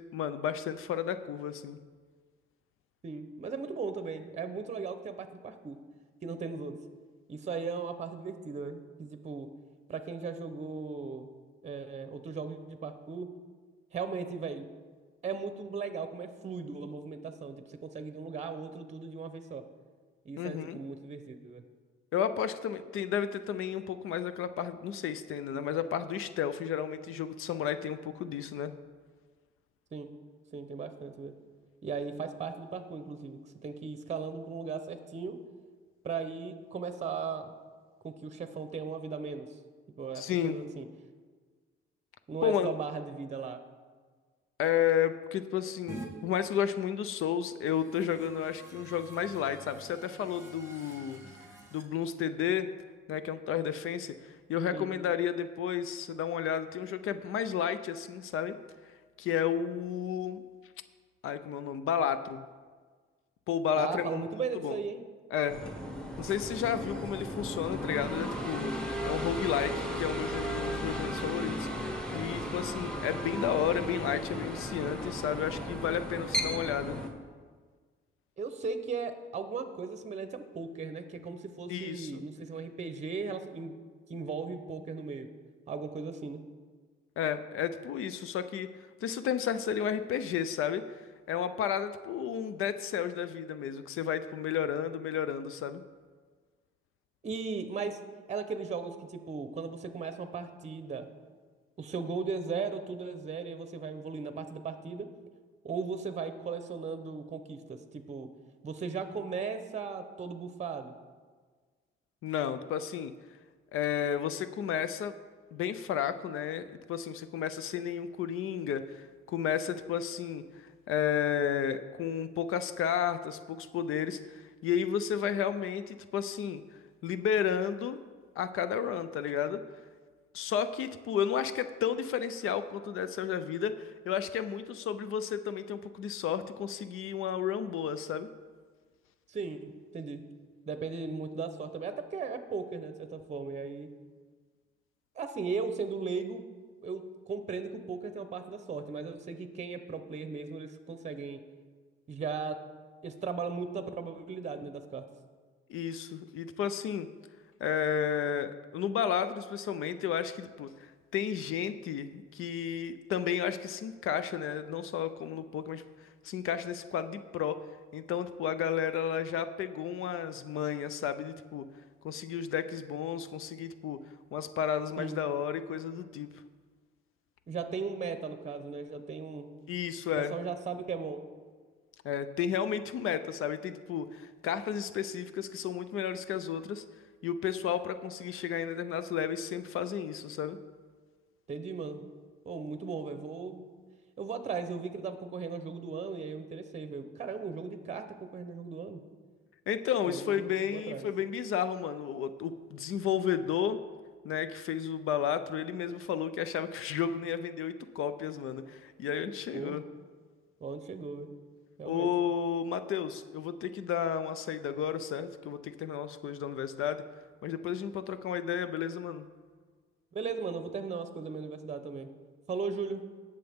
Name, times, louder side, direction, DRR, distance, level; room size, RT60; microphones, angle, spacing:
voice 1, 0.0-1.8 20.4-20.8 22.1-28.7 40.2-40.6 42.4-42.8 44.6-51.2 51.7-52.7 53.1-58.6 59.2-60.4 61.2-62.4 63.5-64.2 64.5-64.8 65.3-65.6 66.2-77.0 81.7-82.2 87.2-88.7 89.0-91.0 91.3-95.8 112.2-113.1 113.7-115.1 115.5-116.6 116.9-126.6 127.0-128.0 128.4-129.6 130.3-138.3 155.7-157.1 157.6-165.8 166.2-167.6 167.9-171.7 172.0-174.0 174.3-176.3 179.7-180.4 182.0-186.8 187.2-190.6 199.7-203.8 204.2-209.8 211.9-217.0 217.4-219.3, left 9 dB, 80° left, 12 dB, 0.5 m, -32 dB
voice 2, 3.0-5.8 6.2-6.8 7.3-9.5 9.9-11.3 11.6-13.3 13.9-14.7 15.2-19.6 20.2-21.6 29.9-30.1 30.5-31.3 31.8-35.4 36.0-37.5 38.0-39.6 40.0-40.8 42.3-43.6 54.7-54.9 63.7-65.0 78.4-83.7 84.1-85.3 85.7-86.4 97.2-98.0 98.3-101.1 101.8-105.1 105.6-108.3 108.6-110.9 139.3-140.2 140.7-143.9 145.2-146.4 146.8-151.4 152.1-152.6 153.0-155.0 175.0-175.2 177.5-179.5 180.2-181.2 191.5-192.0 192.4-193.6 194.2-199.0 200.0-201.1 209.5-209.8 210.6-211.3 211.8-212.1 220.1-222.1 222.5-223.0, right 5 dB, 35° right, 9 dB, 0.7 m, -37 dB
sound 1, 45.9-46.1 47.5-51.8, right 2 dB, 10° right, 1.4 m, -48 dB
sound 2, 65.5-77.1, equal, 5° left, 1.3 m, -35 dB
18.0 x 6.7 x 3.5 m, 1.5 s
cardioid pair, 135°, 21 cm